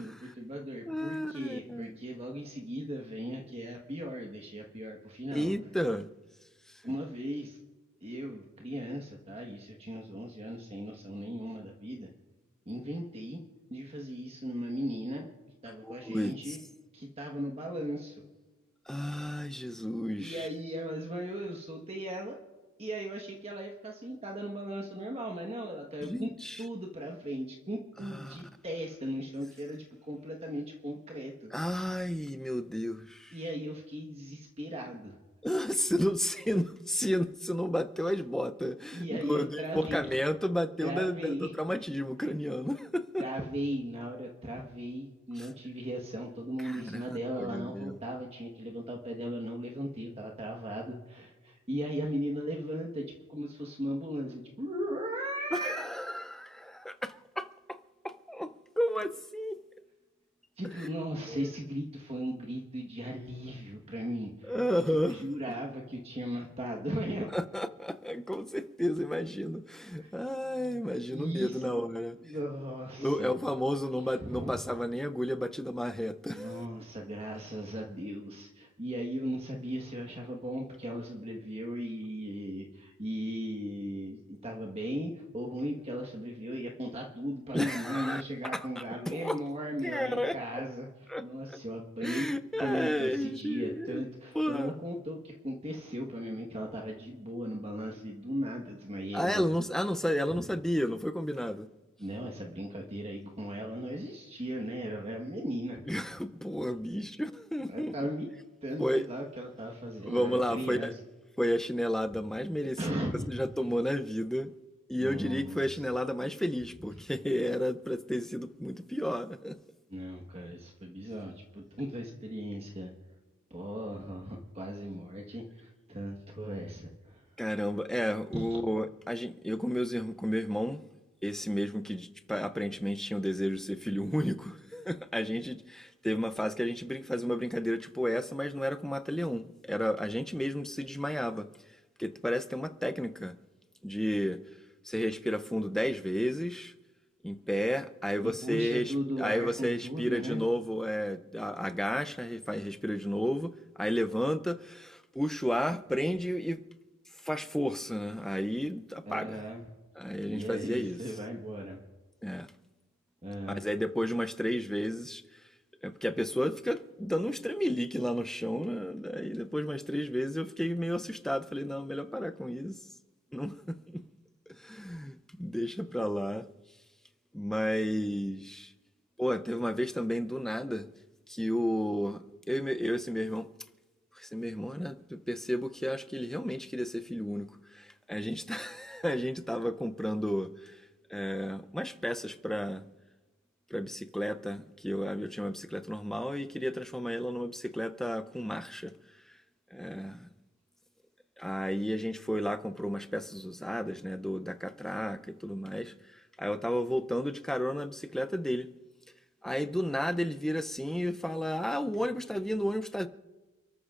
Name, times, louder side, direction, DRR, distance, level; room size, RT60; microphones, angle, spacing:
voice 1, 0.0-5.5 6.8-7.6 8.0-12.1 12.7-13.4 13.7-15.3 15.6-16.6 16.9-18.1 19.7-19.8 20.2-22.4 22.8-26.3 26.6-31.5 33.3-35.2 38.9-40.1 40.8-41.5 42.2-42.3 43.2-55.8 60.6-64.6 65.0-67.3 70.0-70.1 71.1-71.9 72.2-73.3 74.0-74.6 76.3-92.3 92.6-99.4 100.3-100.5 102.0-105.8 107.7-108.3 108.6-111.0 112.8-113.3 115.0-115.6 119.9-122.9 123.5-127.2 128.3-128.5 148.2-150.4 159.1-159.6 160.3-161.8 163.2-163.6, equal, 25° right, 1 dB, 1.3 m, -37 dB
voice 2, 0.9-1.9 5.3-6.1 15.8-16.6 18.9-20.5 26.0-26.6 28.1-28.4 31.5-33.4 35.4-43.2 45.4-45.5 46.6-48.0 55.5-57.5 58.3-58.5 58.8-59.6 60.8-60.9 61.3-61.5 64.5-65.2 67.3-72.2 73.0-76.7 87.5-88.2 88.5-89.4 89.8-90.3 91.1-91.2 92.0-94.0 94.3-94.7 99.1-101.7 105.9-108.1 108.8-109.1 110.0-110.9 111.4-112.8 113.3-114.5 114.9-119.6 127.4-130.8 131.2-141.5 142.0-143.3 143.8-144.4 144.8-146.7 147.2-153.5 153.8-156.6 157.2-159.4 160.0-161.0 162.2-162.5 163.5-165.2 165.8-172.8 173.3-174.0 174.5-176.4 177.3-178.7 179.2-180.9 181.3-183.5 184.2-190.8 191.1-192.8 193.7-198.9 199.7-200.3 201.4-208.7 209.4-213.1, equal, ahead, 10 dB, 0.5 m, -32 dB
29.5 x 13.5 x 2.5 m, 1.2 s
head